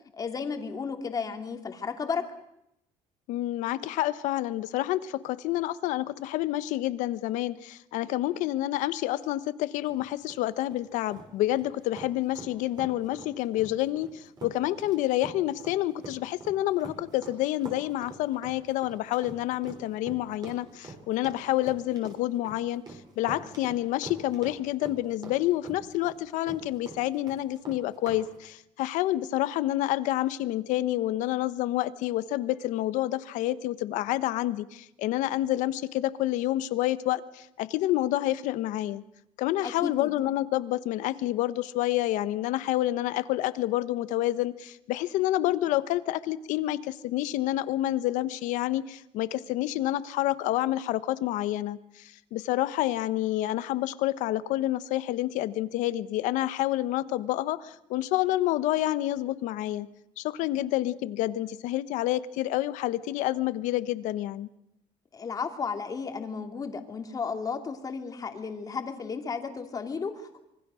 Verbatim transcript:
آآ زي ما بيقولوا كده يعني في الحركة بركة. إمم، معاكِ حق فعلًا، بصراحة أنتِ فكّرتيني إن أنا أصلًا أنا كنت باحب المشي جدًا زمان، أنا كان ممكن إن أنا أمشي أصلًا ستة كيلو وما أحسّش وقتها بالتعب، بجد كنت باحب المشي جدًا والمشي كان بيشغلني وكمان كان بيريّحني نفسيًا وما كنتش باحس إن أنا مرهقة جسديًا زي ما حصل معايا كده وأنا باحاول إن أنا أعمل تمارين معيّنة وإن أنا باحاول أبذل مجهود معيّن، بالعكس يعني المشي كان مُريح جدًا بالنسبة لي وفي نفس الوقت فعلًا كان بيساعدني إن أنا جسمي يبقى كويس. هاحاول بصراحة إن أنا أرجع أمشي من تاني، وإن أنا أنظّم وقتي وأثبِّت الموضوع ده في حياتي وتبقى عادة عندي، إن أنا أنزل أمشي كده كل يوم شوية وقت، أكيد الموضوع هيفرق معايا. وكمان هاحاول أكيد برضه إن جدًا. أنا أضبّط من أكلي برضه شوية، يعني إن أنا أحاول إن أنا آكل أكل برضه متوازن، بحيث إن أنا برضه لو كلت أكل تقيل ما يكسّلنيش إن أنا أقوم أنزل أمشي يعني، وما يكسّلنيش إن أنا أتحرّك أو أعمل حركات معيّنة. بصراحة يعني أنا حابة أشكرِك على كل النصايح اللي أنتِ قدّمتيها لي دي، أنا هاحاول إن أنا أطبّقها وإن شاء الله الموضوع يعني يضبط معايا. شكرًا جدًا ليكِ بجد، أنتِ سهّلتِ عليّا كتير أوي وحلّيتِ لي أزمة كبيرة جدًا يعني. العفو على إيه، أنا موجودة، وإن شاء الله توصلي للح للهدف اللي أنتِ عايزة توصلي له،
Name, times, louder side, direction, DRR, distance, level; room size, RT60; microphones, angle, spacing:
voice 1, 0.1-2.2 39.6-40.1 65.1-70.4, left 5 dB, 30° left, 5 dB, 2.8 m, -33 dB
voice 2, 3.3-22.8 23.2-39.0 39.4-59.9 60.2-64.5, left 15 dB, 85° left, 14 dB, 1.2 m, -28 dB
sound 1, 9.8-28.2, right 3 dB, 35° right, 6.4 m, -45 dB
26.0 x 24.0 x 6.4 m, 0.82 s
cardioid pair, 145°, 13 cm